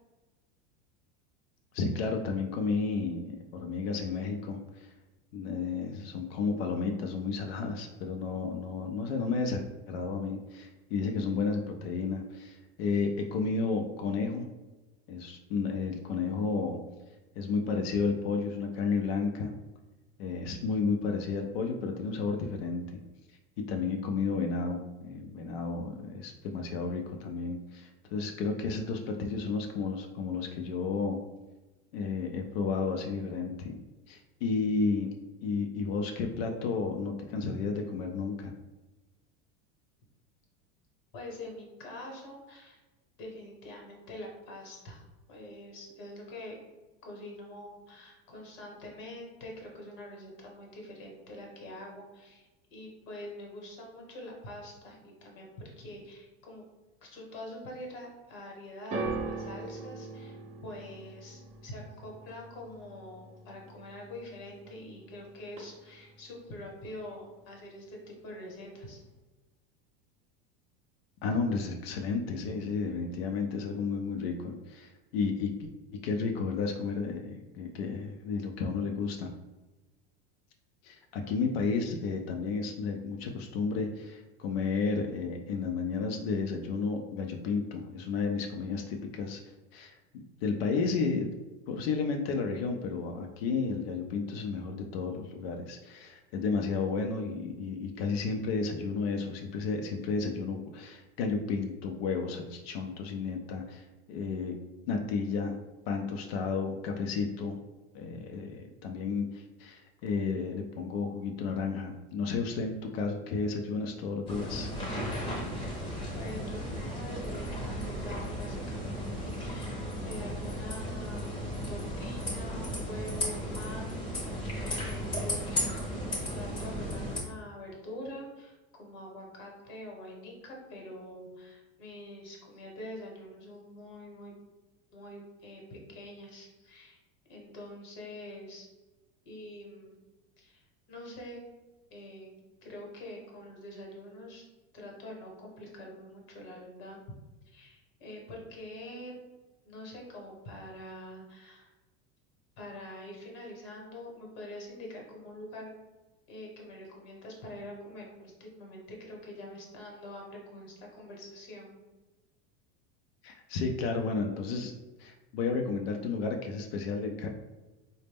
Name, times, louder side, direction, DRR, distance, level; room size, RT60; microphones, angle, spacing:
voice 1, 1.7-4.9 5.3-14.5 15.1-16.8 17.4-19.5 20.2-23.0 23.7-31.2 31.9-33.8 34.1-35.1 35.4-38.5 71.2-75.7 76.0-79.3 80.8-89.4 89.7-91.3 91.7-104.5 104.9-107.6 107.9-114.7 163.2-167.3, left 4 dB, 90° left, 3 dB, 0.5 m, -32 dB
voice 2, 41.1-42.8 43.2-45.0 45.3-46.6 47.0-56.6 57.0-69.0 116.1-121.3 121.7-124.3 124.7-125.6 126.3-134.3 134.9-137.0 137.3-138.7 139.2-140.0 140.4-141.4 141.9-144.4 144.7-147.0 147.4-149.2 149.6-151.7 152.6-155.7 156.3-161.8, left 1 dB, 40° left, 0 dB, 1.0 m, -45 dB
sound 1, 58.9-65.2 65.4-66.1 66.8-66.9, right 3 dB, 25° right, 0.4 m, -41 dB
sound 2, 114.3-127.2, equal, 15° left, 0.6 m, -35 dB
3.9 x 2.1 x 3.4 m, 1.1 s
supercardioid pair, 165°, 30 cm